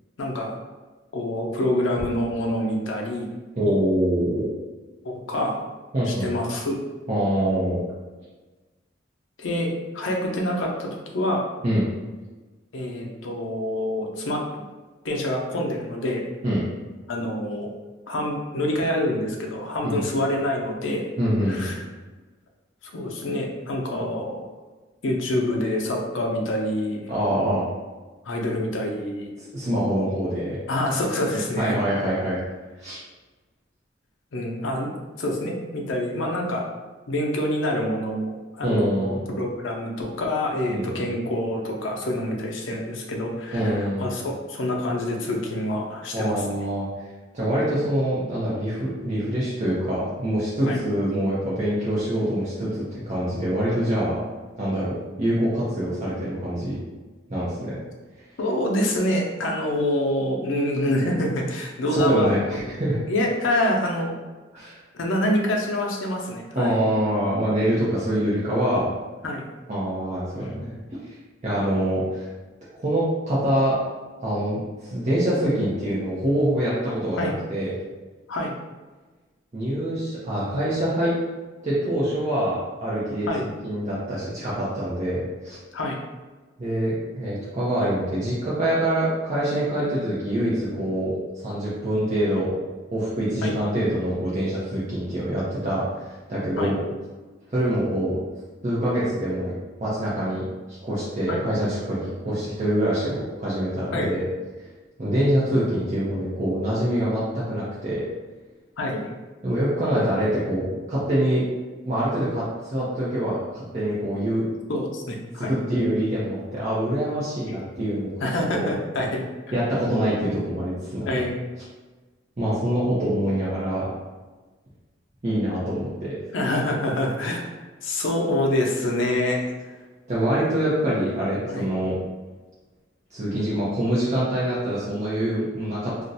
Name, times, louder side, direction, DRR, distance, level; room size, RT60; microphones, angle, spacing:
voice 1, 0.2-0.5 1.1-3.3 5.0-5.6 6.1-6.7 9.4-11.4 12.7-14.4 15.0-16.2 17.1-17.7 18.1-21.0 21.5-21.7 22.9-24.4 25.0-27.1 28.2-29.3 30.7-31.8 34.3-34.9 35.2-36.7 37.1-46.4 50.7-50.8 58.4-62.4 62.6-62.7 63.1-64.2 64.9-66.8 69.2-69.5 77.2-77.3 78.3-78.5 83.3-83.5 85.7-86.0 93.4-93.5 96.6-96.7 101.3-101.4 103.9-104.1 108.8-109.1 114.7-115.5 117.5-117.6 118.2-119.2 121.0-121.4 126.3-127.4 127.8-129.4 131.5-131.7, left 1 dB, 85° left, 0 dB, 0.6 m, -26 dB
voice 2, 3.6-4.4 5.9-6.3 7.1-7.8 11.6-11.8 16.4-16.6 19.8-20.0 21.2-21.7 27.1-27.6 29.4-30.6 31.6-32.4 32.8-33.0 38.6-39.2 40.7-41.0 43.5-44.1 46.1-46.9 47.3-54.2 54.6-54.9 55.2-56.8 57.3-57.8 58.2-58.3 61.9-63.0 64.5-64.8 66.5-68.9 69.7-70.7 71.1-71.2 71.4-72.3 72.7-73.8 74.2-77.7 79.5-81.1 81.6-85.6 86.6-91.1 91.4-92.5 92.9-96.8 97.5-98.2 98.6-99.5 99.8-104.2 105.0-108.0 109.4-111.4 111.9-114.5 115.5-118.1 118.5-118.7 119.5-121.2 122.4-123.9 125.2-126.1 130.1-132.0 133.1-136.0, right 1 dB, 35° right, -9 dB, 0.6 m, -25 dB
2.5 x 2.1 x 4.0 m, 1.3 s
head